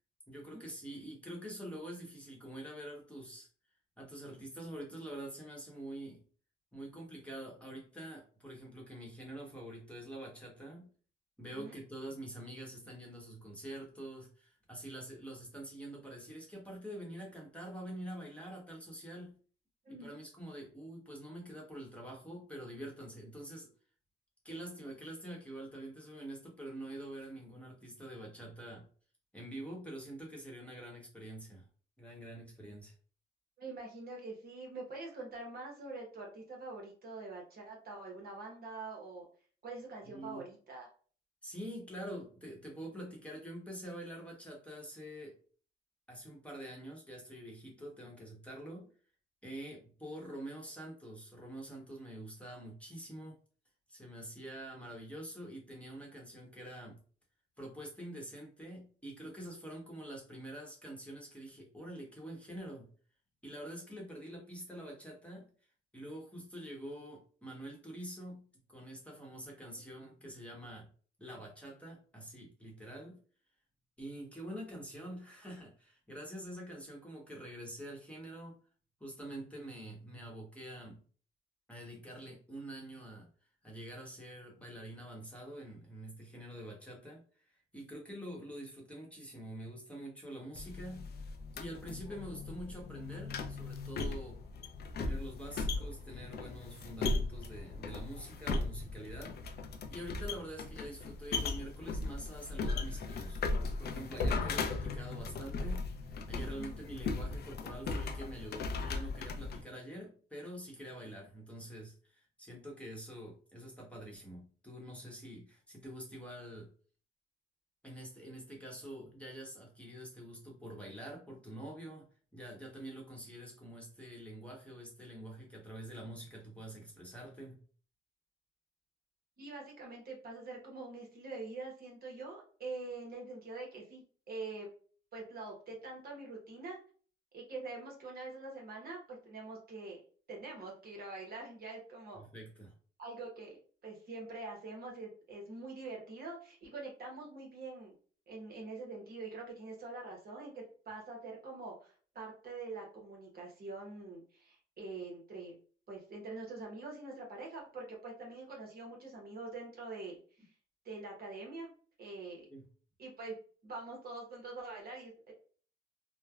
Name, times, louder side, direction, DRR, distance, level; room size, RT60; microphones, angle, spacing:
voice 1, 0.3-3.5 4.0-6.2 6.7-10.9 11.4-19.3 20.0-23.7 24.4-28.9 29.3-31.6 32.0-32.9 40.0-40.4 41.4-45.4 46.1-48.9 49.4-53.4 53.9-57.0 57.6-62.9 63.4-65.5 65.9-70.9 71.2-73.2 74.0-78.5 79.0-81.0 81.7-83.3 83.6-91.2 91.5-94.4 95.0-99.4 99.9-103.4 103.7-116.7 117.8-122.1 122.3-127.5 142.1-142.7 162.5-162.7, right 1 dB, 5° left, -2 dB, 1.0 m, -46 dB
voice 2, 19.8-20.2 33.6-39.2 39.6-40.9 106.5-106.8 129.4-134.7 135.1-136.8 137.3-140.0 140.3-142.2 143.0-147.9 148.3-155.6 155.9-160.5 160.8-161.7 162.0-162.5 163.0-163.4 163.6-165.3, right 3 dB, 50° right, -1 dB, 1.0 m, -45 dB
sound 1, 90.6-109.6, left 3 dB, 55° left, 0.5 m, -37 dB
3.2 x 2.1 x 2.3 m, 0.42 s
cardioid pair, 90°, 20 cm